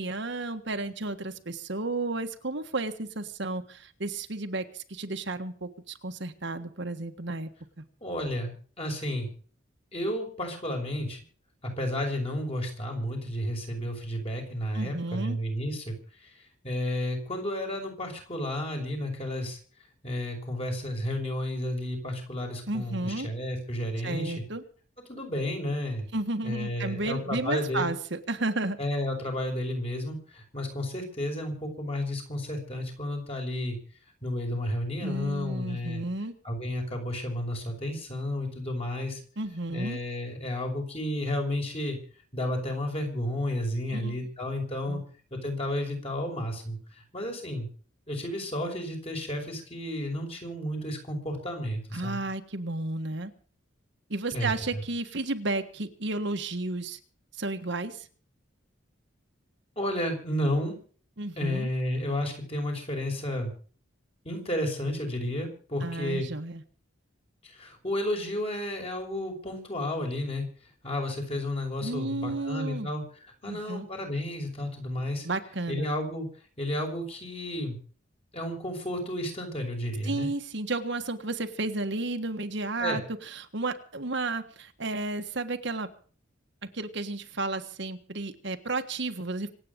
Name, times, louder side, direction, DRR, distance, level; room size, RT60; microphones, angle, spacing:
voice 1, 0.0-7.5 7.8-7.9 14.7-15.4 22.7-23.3 24.0-24.6 26.1-28.8 35.0-36.3 39.4-40.0 43.9-44.2 44.9-45.0 51.9-53.3 54.1-57.0 57.4-58.1 61.2-61.7 65.8-66.6 71.8-72.9 73.4-73.9 75.2-75.9 80.0-85.9 86.7-89.5, right 2 dB, 60° right, 7 dB, 1.6 m, -32 dB
voice 2, 8.0-9.3 9.9-11.2 11.6-19.6 20.0-24.3 25.1-26.1 26.4-27.9 28.8-33.8 34.2-36.0 36.4-39.2 39.7-42.0 42.3-45.0 45.3-47.7 48.1-52.2 54.3-54.8 59.8-60.8 61.4-63.5 64.2-66.3 67.4-70.4 70.8-75.3 75.7-76.3 76.6-77.8 78.3-80.3 82.8-83.0, left 1 dB, 30° left, 3 dB, 5.4 m, -32 dB
26.0 x 8.8 x 5.3 m, 0.43 s
head